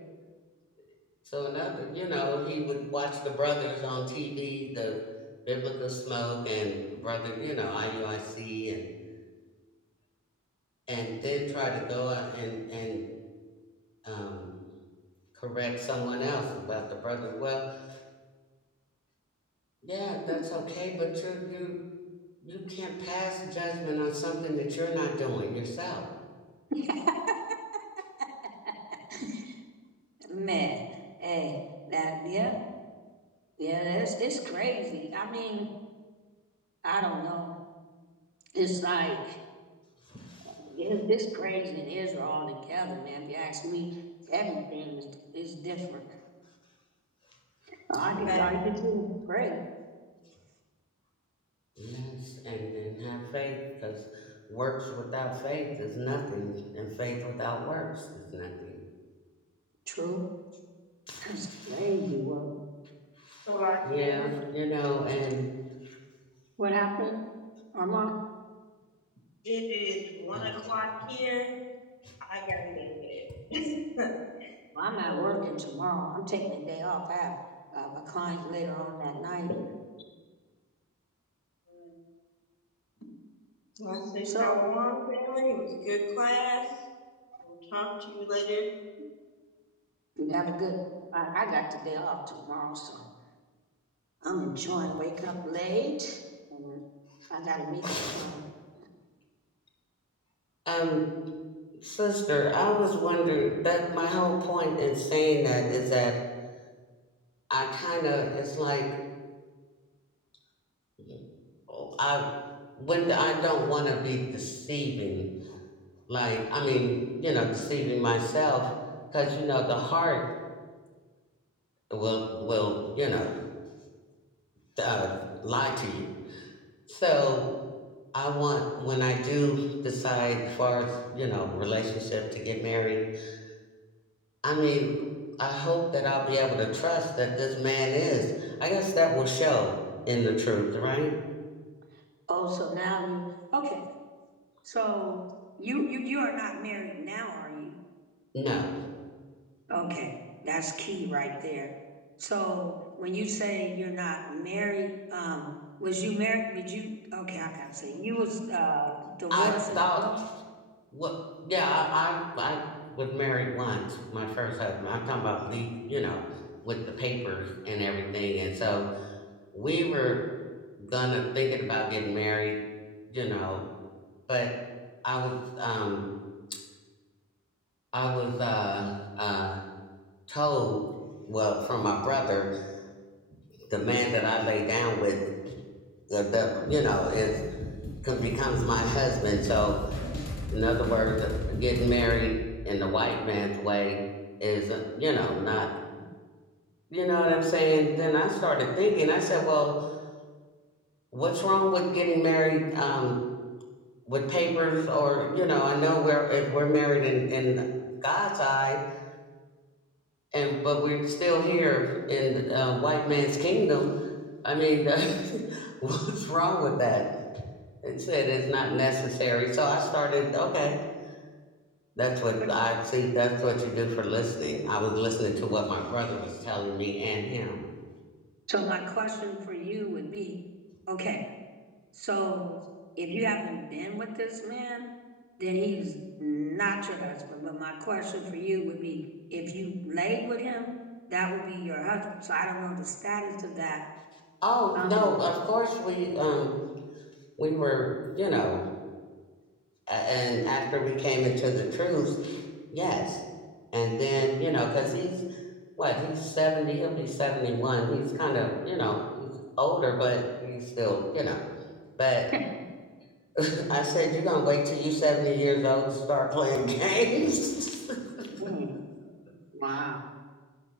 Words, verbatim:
So another, you know, he would watch the brothers on T V, the Biblical Smoke and brother, you know, I U I C, and and then try to go out and and um, correct someone else about the brother. Well, yeah, that's okay, but you you you can't pass judgment on something that you're not doing yourself. Man, hey, that, yeah, yeah, that's, it's crazy. I mean, I don't know. It's like, it, it's crazy in Israel altogether, man. If you ask me, everything is, is different. I can, I can continue to pray. Yes, and, and have faith, because works without faith is nothing, and faith without works is nothing. True. That's crazy work. Yeah, you know, and what happened, Armand? It is one o'clock here. I gotta get it. Well, I'm not working tomorrow. I'm taking a day off. I have uh, a client later on that night. So I say, Shalom, family. It was a good class. We'll talk to you later. You have a good. I, I got the day off tomorrow, so I'm enjoying waking up late. And I gotta make it. Um, sister, I was wondering that my whole point in saying that is that I kind of, it's like, I, when I don't want to be deceiving, like, I mean, you know, deceiving myself, because, you know, the heart will, will, you know, uh, lie to you. So, I want, when I do decide as far as, you know, relationship to get married, I mean, I hope that I'll be able to trust that this man is. I guess that will show in the truth, right? Oh, so now you, okay. So, you, you, you are not married now, are you? No. Okay, that's key right there. So, when you say you're not married, um, was you married? Did you? Okay, I gotta say you was uh, divorced. I thought. Well, yeah, I, I I was married once. My first husband. I'm talking about, you know, with the papers and everything. And so we were gonna thinking about getting married, you know, but I was um I was uh uh told, well, from my brother, the man that I lay down with, the, the, you know, is becomes my husband. So, in other words, getting married in the white man's way is, you know, not, you know what I'm saying? Then I started thinking, I said, well, what's wrong with getting married um, with papers? Or, you know, I know we're, if we're married in, in God's eye, and but we're still here in the uh, white man's kingdom. I mean, what's wrong with that? It said it's not necessary. So I started, okay, that's what I see, that's what you do for listening. I was listening to what my brother was telling me and him. So my question for you would be, okay, so if you haven't been with this man, then he's not your husband. But my question for you would be, if you laid with him, that would be your husband. So I don't know the status of that. Oh, um, no, of course we um we were, you know, and after we came into the truth, yes. And then, you know, because he's, what, he's seventy, he'll be seventy-one. He's kind of, you know, he's older, but he's still, you know. But I said, you're going to wait till you're seventy years old to start playing games? Wow.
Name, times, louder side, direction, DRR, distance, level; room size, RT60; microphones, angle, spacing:
voice 1, 1.3-5.0 5.5-8.8 10.9-13.0 14.0-14.5 15.4-18.0 19.8-21.8 22.4-26.1 40.3-40.4 51.8-58.8 61.1-61.3 61.6-61.8 63.3-63.5 63.8-65.5 70.3-70.5 97.8-98.3 100.7-101.1 101.8-106.2 107.5-108.9 111.1-111.2 111.7-112.3 112.8-115.6 116.1-118.7 119.1-120.3 121.9-123.3 124.8-126.5 126.9-127.5 128.1-133.4 134.4-135.1 135.4-139.8 140.1-141.1 148.3-148.7 159.3-160.1 160.9-161.1 161.4-162.6 162.9-166.2 166.6-169.1 169.5-170.3 170.8-172.6 173.1-173.6 174.3-174.5 175.0-176.1 176.5-176.6 177.9-179.6 180.3-180.8 181.3-182.7 183.6-185.2 186.1-187.4 188.0-190.0 190.5-192.4 192.7-194.0 194.4-195.7 196.9-199.9 201.1-203.2 204.1-207.7 208.0-208.8 210.3-214.1 214.4-217.1 217.8-220.8 222.0-227.6 244.4-246.5 247.4-248.6 249.9-252.4 252.7-253.2 253.7-255.4 255.8-259.3 259.6-261.4 262.0-262.3 263.3-268.3 269.7-269.8, equal, 25° left, 4 dB, 4.5 m, -28 dB
voice 2, 26.7-27.8 28.9-29.5 30.2-31.6 31.9-32.6 33.6-35.7 36.8-37.5 38.5-39.4 40.4-45.1 45.3-46.0 47.7-49.6 59.9-60.2 61.2-62.5 66.6-67.2 67.7-68.1 74.7-77.4 77.7-79.5 84.3-84.6 90.2-93.0 94.2-96.2 96.5-96.8 97.3-98.4 142.3-143.2 143.5-143.8 144.7-145.2 145.6-147.7 149.7-150.1 150.4-151.7 152.2-155.5 155.8-160.2 222.4-222.5 228.5-230.4 230.9-231.2 232.0-232.6 233.0-234.9 235.4-239.0 239.3-240.7 241.1-243.8 244.7-245.1 268.3-268.8 269.5-270.0, right 2 dB, 45° right, -1 dB, 3.7 m, -31 dB
voice 3, 63.5-64.2 69.4-71.6 72.3-73.2 73.5-74.1 74.4-74.5 75.0-75.4 81.7-81.9 83.8-86.8 87.4-88.7, left 1 dB, 70° left, 5 dB, 4.4 m, -31 dB
sound 1, 186.7-192.3, left 1 dB, 45° left, 7.2 m, -35 dB
23.5 x 15.0 x 7.5 m, 1.4 s
head